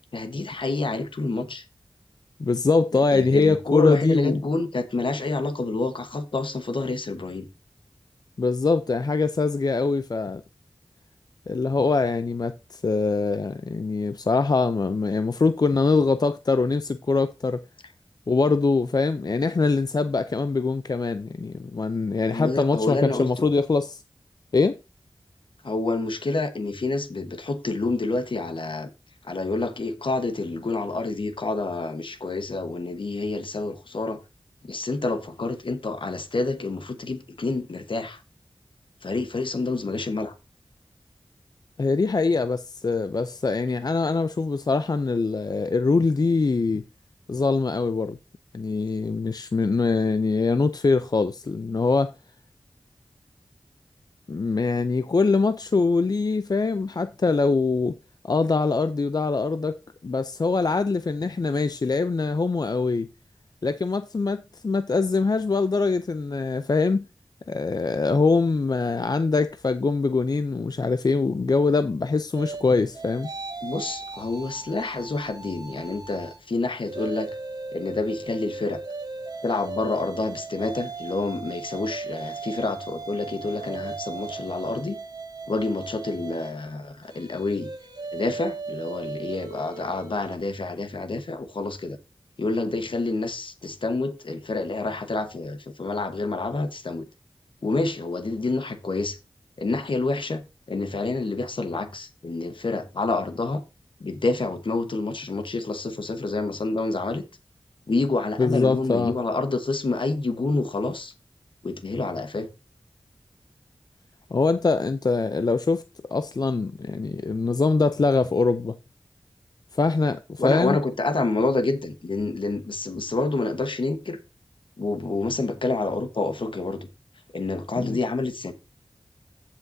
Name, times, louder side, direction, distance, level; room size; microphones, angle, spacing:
voice 1, 0.0-1.6 2.9-7.5 22.3-23.5 25.6-28.9 29.2-34.2 34.6-38.2 39.0-40.3 73.6-77.3 77.7-78.8 79.4-85.0 85.5-87.7 88.1-92.0 92.4-97.0 97.6-99.2 99.6-103.6 104.0-107.2 107.9-111.1 111.6-112.5 120.4-124.2 124.8-126.9 127.3-128.5, left 3 dB, 70° left, 1.2 m, -28 dB
voice 2, 2.4-4.4 8.4-10.4 11.5-17.6 18.3-24.0 24.5-24.8 41.8-46.8 47.3-48.2 48.5-52.1 54.3-58.0 58.2-59.8 60.0-63.1 63.6-67.1 67.5-73.3 108.4-109.2 114.3-115.8 116.1-118.8 119.7-120.8 127.8-128.0, left 4 dB, 45° left, 0.5 m, -23 dB
sound 1, 72.3-76.4 76.8-90.4, right 4 dB, 50° right, 1.6 m, -37 dB
15.5 x 5.7 x 2.7 m
wide cardioid pair, 70°, 9 cm